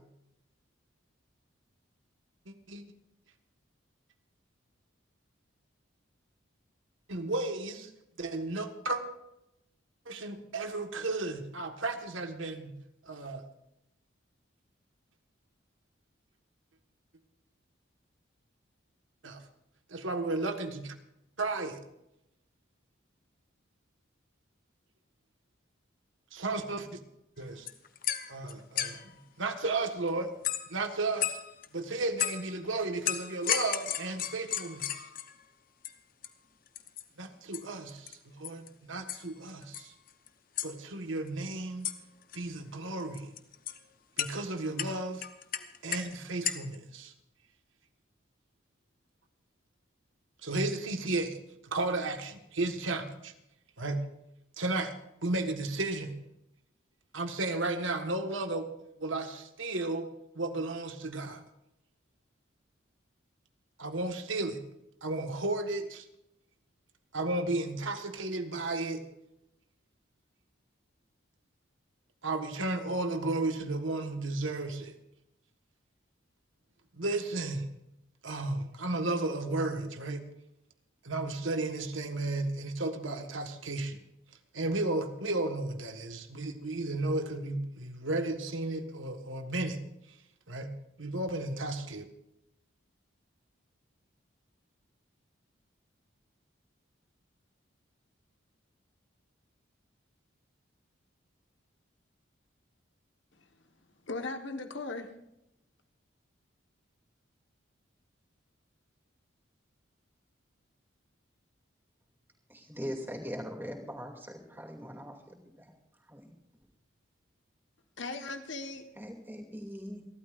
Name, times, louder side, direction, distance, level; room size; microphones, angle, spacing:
voice 1, 2.5-2.8 7.1-7.9 8.2-9.0 10.0-12.7 13.0-13.4 19.2-19.4 19.9-20.9 21.4-21.8 26.3-27.0 27.4-27.7 28.3-29.1 29.4-30.3 30.7-31.4 31.7-34.9 37.2-39.9 40.6-41.9 42.3-43.3 44.2-45.3 45.8-47.1 50.4-53.3 53.8-54.0 54.6-54.9 55.2-56.2 57.1-58.7 59.0-60.1 60.3-61.4 63.8-64.6 65.0-66.1 67.1-69.0 72.2-75.0 77.0-77.6 78.2-80.2 81.0-84.0 84.5-89.8 90.5-92.0, right 2 dB, 80° right, 1.6 m, -33 dB
sound 1, 27.4-27.5 27.7-29.1 30.4-30.8 31.2-31.7 32.2-32.5 33.1-35.4 35.8-35.9 36.2-36.3 36.7-37.0 37.5-37.6 37.9-38.1 38.4-38.7 39.1-39.3 39.6-40.3 40.6-40.7 41.8-42.0 42.2-42.4 43.0-43.8 44.2-44.3 44.8-46.1 46.4-46.8, left 10 dB, 45° left, 1.0 m, -33 dB
voice 2, 104.1-105.2 118.0-118.9, left 3 dB, 70° left, 1.4 m, -38 dB
voice 3, 112.5-115.8 116.1-116.3 119.0-120.0, equal, 10° right, 2.6 m, -41 dB
28.5 x 12.5 x 2.6 m
head